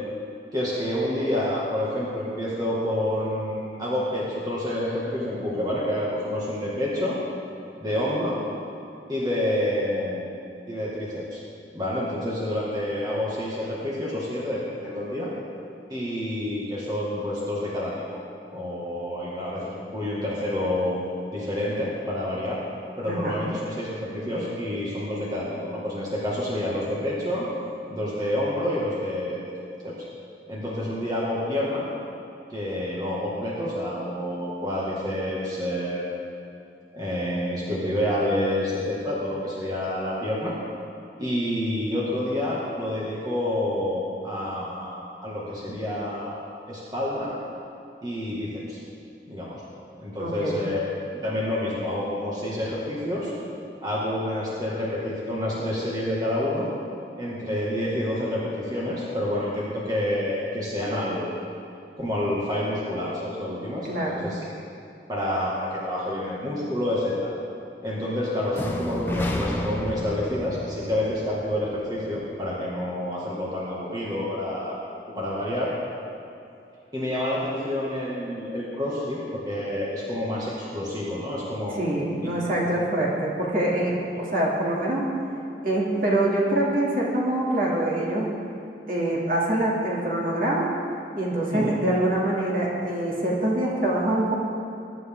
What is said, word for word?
Que es que un día, por ejemplo, empiezo con, hago pecho, suelo ser el ejercicios de empuje, ¿vale? Que por ejemplo son de pecho, de hombro y de, y de tríceps, ¿vale? Entonces durante hago seis ejercicios o siete, dependiendo del día, y que son pues dos de cada día. O a veces incluyo un tercero diferente para variar, pero Ajá. normalmente son seis ejercicios y son dos de cada tipo, ¿no? Pues en este caso sería dos de pecho, dos de hombro y dos de, de tríceps. Entonces un día hago pierna, que lo hago completo, o sea, hago cuádriceps, eh, eh, isquiotibiales, etcétera, todo lo que sería la pierna. Y otro día lo dedico a, a lo que sería espalda y bíceps, digamos. Ok. Entonces, eh, también lo mismo, hago como seis ejercicios, hago unas tres repeticiones, unas tres series de cada uno, entre diez y doce repeticiones, pero bueno, intento que, que sean al, como al fallo muscular, ¿sabes? Las últimas. Claro, Entonces, ok. para, para que trabaje bien el músculo, etcétera. Entonces, claro, tengo como rutinas que las tengo muy establecidas. Sí que a veces cambio el ejercicio para que no hacerlo tan aburrido para, o para variar. Y me llama la atención el, el CrossFit porque es como más explosivo, ¿no? Es como... Sí, no, exacto, es fuerte, porque, eh, o sea, por lo menos, eh, pero yo creo que en cierto modo, claro, ellos eh, hacen la- el cronograma y entonces de Ujú. alguna manera eh, ciertos días trabajan un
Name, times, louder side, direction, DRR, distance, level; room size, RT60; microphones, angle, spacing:
voice 1, 0.5-7.2 7.8-8.4 9.1-10.2 10.7-11.4 11.7-15.3 15.9-18.2 18.5-21.0 21.3-22.6 23.0-27.5 27.9-29.4 29.8-29.9 30.5-31.8 32.5-36.4 36.9-40.5 41.2-46.4 46.7-47.3 48.0-48.8 49.3-49.6 50.0-50.9 51.2-53.3 53.8-56.7 57.2-61.4 62.0-64.4 65.1-67.3 67.8-74.8 75.2-75.7 76.9-81.8 82.2-82.5 82.7-82.9 91.5-91.7, left 1 dB, 20° right, -7 dB, 2.2 m, -28 dB
voice 2, 23.0-23.4 50.2-50.6 63.9-64.2 81.8-85.0 85.6-88.3 88.9-90.7 91.1-94.3, right 1 dB, 50° right, -5 dB, 2.9 m, -25 dB
sound 1, 68.5-72.5, left 1 dB, 10° left, 0.9 m, -32 dB
22.0 x 11.0 x 3.8 m, 2.6 s
head